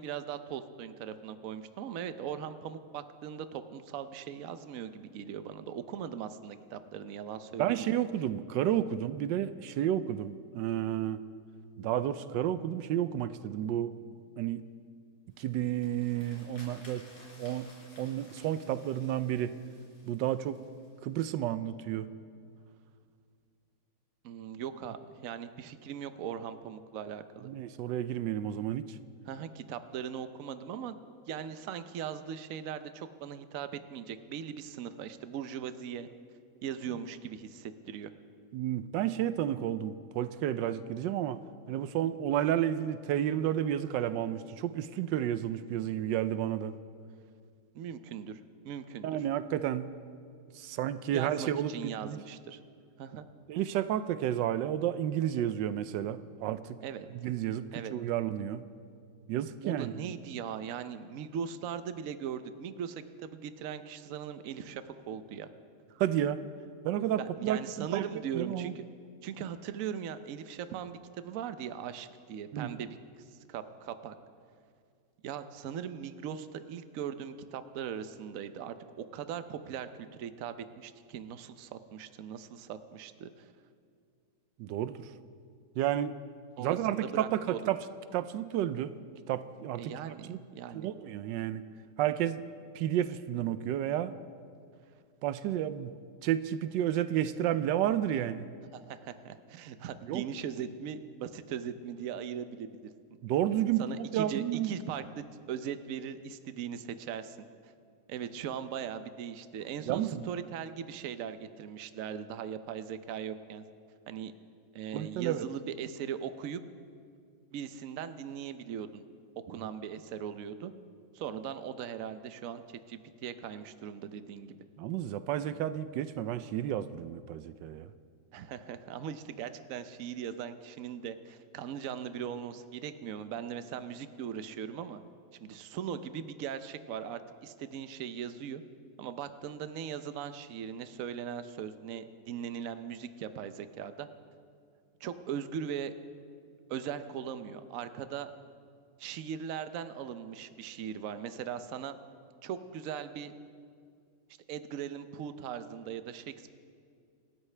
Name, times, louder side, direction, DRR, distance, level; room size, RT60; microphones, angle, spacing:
voice 1, 0.0-7.9 24.2-27.5 29.3-31.0 31.3-36.1 36.6-38.1 47.7-49.2 51.1-52.6 53.0-53.3 56.8-57.1 57.7-57.9 59.6-65.5 67.2-68.8 69.2-74.1 75.2-83.5 86.6-87.6 89.8-90.9 98.7-102.9 103.8-107.5 108.1-113.6 114.1-114.3 114.7-116.6 117.5-119.1 119.5-120.7 121.1-124.6 128.3-135.0 135.4-138.6 139.0-144.1 145.0-145.9 146.7-148.3 149.0-152.0 152.4-153.3 154.5-156.5, right 8 dB, 60° right, 10 dB, 1.0 m, -39 dB
voice 2, 7.6-11.2 11.8-13.9 14.4-14.7 15.4-17.1 17.4-17.7 18.0-19.5 20.0-20.6 21.0-22.1 27.4-29.0 38.5-41.4 41.7-46.7 49.0-49.9 50.5-51.7 52.0-52.2 53.5-56.8 57.2-58.6 59.3-59.9 66.0-66.4 66.8-68.7 72.5-72.8 84.6-85.1 85.8-86.1 86.6-87.8 88.1-88.9 89.3-90.4 90.7-91.6 92.0-92.4 92.7-94.1 95.2-95.9 96.2-98.5 100.1-100.2 103.2-104.7 109.9-110.2 114.9-115.5 119.5-119.7 124.8-127.9, right 11 dB, 90° right, 13 dB, 1.3 m, -31 dB
sound 1, 15.3-21.4, left 1 dB, 80° left, 4.3 m, -57 dB
26.5 x 13.0 x 3.3 m, 2.2 s
omnidirectional pair, 1.9 m